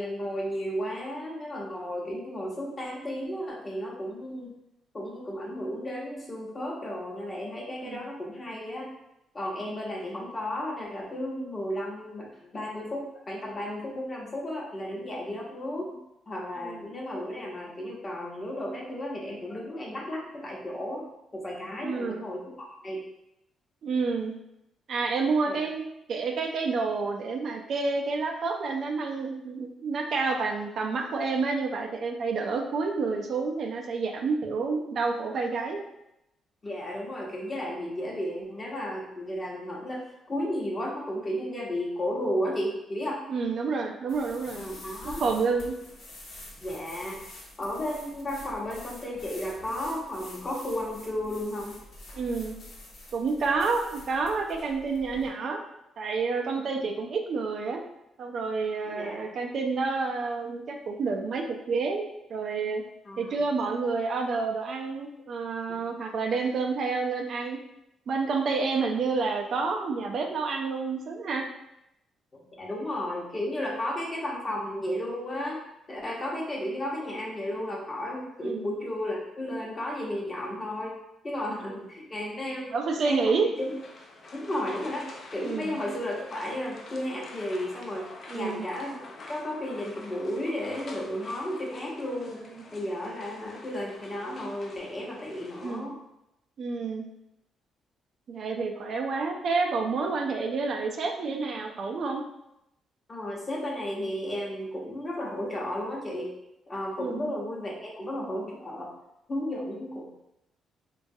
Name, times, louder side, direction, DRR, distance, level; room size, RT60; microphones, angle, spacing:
voice 1, 0.0-4.6 4.9-8.9 9.3-16.0 16.3-21.1 21.3-23.0 25.5-25.6 36.6-43.2 44.6-45.2 46.6-47.2 47.6-51.8 56.8-56.9 58.9-59.3 63.0-63.4 65.7-65.8 72.3-75.6 75.9-81.0 81.2-82.7 83.0-83.7 84.3-92.4 92.7-96.0 103.1-106.3 106.7-108.9 109.3-110.1, left 1 dB, 30° left, -2 dB, 0.8 m, -33 dB
voice 2, 21.8-22.2 23.8-24.3 24.9-25.8 26.1-35.8 43.3-44.6 45.0-45.8 52.1-52.6 53.1-55.6 56.0-57.8 58.2-62.8 63.2-67.6 68.1-71.5 78.4-78.7 82.7-83.5 85.4-85.8 88.3-88.6 95.6-95.9 96.6-97.0 98.3-102.3 107.0-107.3, right 4 dB, 60° right, 3 dB, 0.3 m, -29 dB
sound 1, 44.1-55.3, left 2 dB, 65° left, 0.8 m, -47 dB
sound 2, 83.5-95.8, left 2 dB, 50° left, 0.4 m, -47 dB
3.0 x 2.2 x 2.6 m, 0.84 s
cardioid pair, 90°, 0 cm